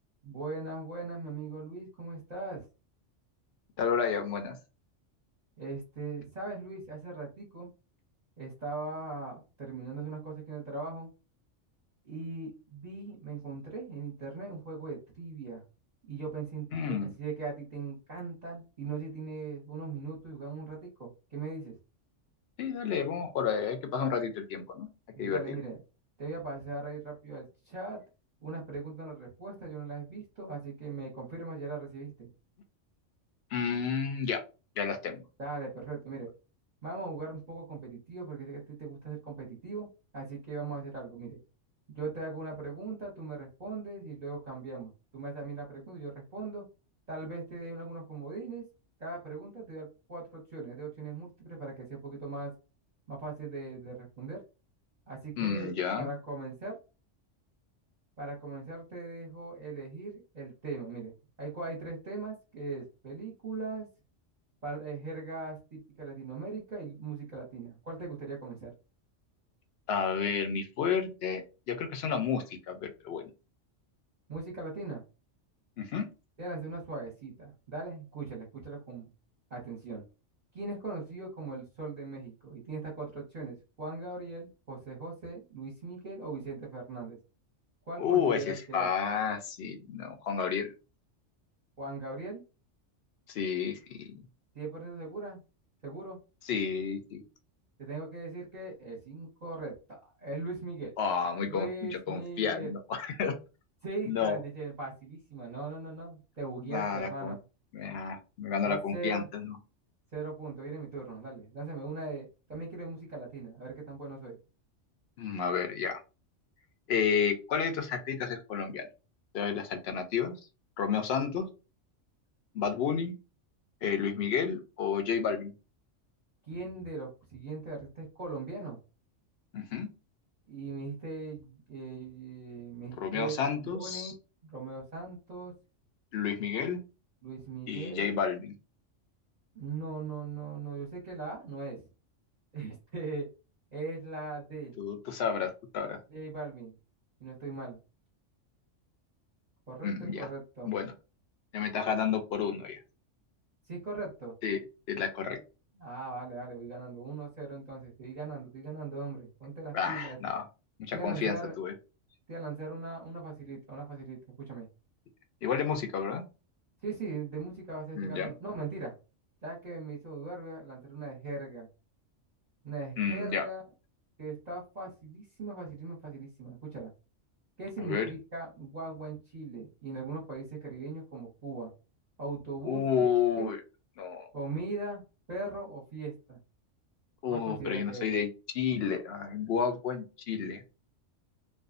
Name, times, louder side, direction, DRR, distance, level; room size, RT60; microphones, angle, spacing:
voice 1, 0.2-2.6 5.6-7.7 8.4-11.1 12.0-15.6 16.1-21.8 25.2-25.8 26.2-28.0 28.4-32.3 35.4-36.3 36.8-39.9 40.1-41.4 41.9-46.6 47.1-48.6 49.0-52.5 53.1-54.4 55.1-55.7 56.0-56.8 58.2-63.9 64.6-68.7 74.3-75.0 76.4-79.1 79.5-80.0 80.5-87.2 87.9-88.9 91.8-92.4 94.5-95.4 95.8-96.2 97.8-100.9 101.5-102.8 103.8-107.4 108.6-109.3 110.1-114.4 126.5-128.8 130.5-134.1 134.4-135.5 137.2-138.1 139.5-141.8 142.5-143.3 143.7-144.7 146.1-146.7 147.2-147.8 149.7-150.7 153.7-154.3 155.8-160.2 160.9-161.5 162.3-164.7 166.8-168.9 169.4-171.7 172.6-173.6 174.2-176.9 177.6-181.7 182.2-183.1 183.4-183.5 184.3-185.0 185.3-186.4 187.3-188.1, right 3 dB, 40° right, -3 dB, 0.8 m, -39 dB
voice 2, 3.8-4.6 16.7-17.1 22.6-24.9 25.2-25.4 33.5-34.4 34.8-35.2 55.4-56.1 69.9-73.3 75.8-76.1 88.0-90.7 93.3-94.3 96.5-97.2 101.0-103.4 104.0-104.4 106.6-107.4 107.7-109.6 115.2-116.0 116.9-118.9 119.3-120.4 120.8-121.5 122.5-123.1 123.8-125.5 129.5-129.9 133.0-134.1 136.1-136.8 137.7-138.5 144.8-146.0 149.8-150.3 150.6-150.9 151.5-152.8 154.4-154.6 154.9-155.4 159.7-160.5 160.8-161.7 165.4-166.2 168.0-168.3 173.0-173.4 177.8-178.1 182.6-183.6 184.0-184.3 187.2-188.3 188.5-190.6, left 7 dB, 65° left, 6 dB, 0.7 m, -31 dB
2.5 x 2.3 x 2.4 m, 0.31 s
omnidirectional pair, 1.3 m